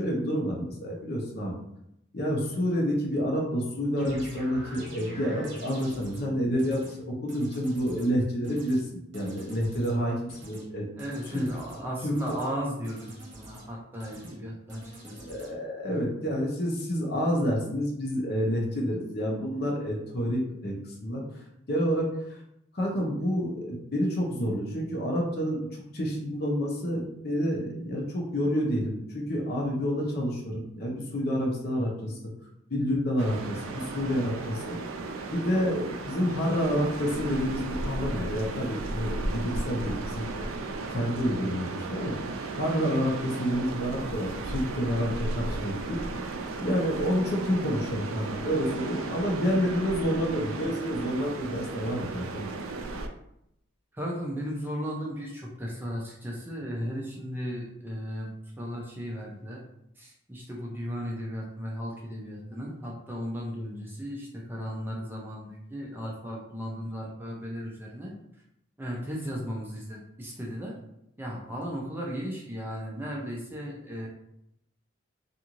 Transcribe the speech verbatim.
Şöyle bir durum var mesela, biliyorsun abi. Yani Suriye'deki bir Arap'la Suudi Arabistan'daki e, bir Arap anlatamıyor. Sen de edebiyat okuduğun için bu lehçeleri bilirsin. Yani lehçelere hakimsin. E, Evet, evet. Türk, Türk, Aslında ağız diyoruz biz buna. Hatta edebiyattan çıkıyor. e, evet yani siz siz ağız dersiniz, biz e, lehçe deriz. Yani bunlar e, teorik e, kısımlar. Genel olarak kanka bu e, beni çok zorluyor. Çünkü Arapçanın çok çeşitliliğinin olması beni yani çok yoruyor diyelim. Çünkü abi bir yolda çalışıyorum. Yani bir Suudi Arabistan Arapçası, bir Lübnan Arapçası, bir Suriye Arapçası. Bir de bizim Harran Arapçası dediğimiz bir kavram var. Ya tabii ki bilgisayar bilgisi kendi uygulaması. Harran Arapçası dediğimiz bir Arapça var. Türkçe Arapça karşılıklı. Yani onu çok iyi konuşuyorum kanka. Öyle söyleyeyim. Ama diğerlerinde zorlanıyorum. Dolayısıyla zorlandığım dersler var mı kanka? Kankam benim zorlandığım birçok ders var açıkçası. Ee, Hele şimdi e, bu sıralar şeyi verdiler. İşte bu divan edebiyatı ve halk edebiyatının, hatta ondan da öncesi işte Karahanlar zamanındaki alfa kullandığımız alfabeler üzerine e, tez yazmamızı izle- istediler. Ya alan o kadar geniş ki yani neredeyse e,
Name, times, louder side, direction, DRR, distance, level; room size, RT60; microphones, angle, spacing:
voice 1, 0.0-1.5 2.1-8.8 9.1-10.8 11.3-11.5 12.0-12.4 15.1-20.7 21.0-22.4 22.7-25.7 25.9-32.3 32.7-34.8 35.3-40.4 40.9-42.2 42.5-46.0 46.6-52.5, equal, 50° left, -1 dB, 0.7 m, -29 dB
sound 1, 4.0-6.2 6.6-6.9 7.3-8.1 8.4-8.8 9.1-10.0 10.3-10.6 11.0-11.8 12.1-12.5 12.8-13.7 14.0-14.4 14.7-15.5, right 1 dB, 60° right, 1.0 m, -45 dB
voice 2, 10.9-15.2 15.9-16.0 43.3-43.4 53.9-58.3 58.6-59.6 60.0-68.1 68.8-70.8 71.2-74.1, equal, 10° right, -3 dB, 0.4 m, -36 dB
sound 2, 33.2-53.1, right 3 dB, 90° right, 0.3 m, -35 dB
2.5 x 2.5 x 2.9 m, 0.78 s
head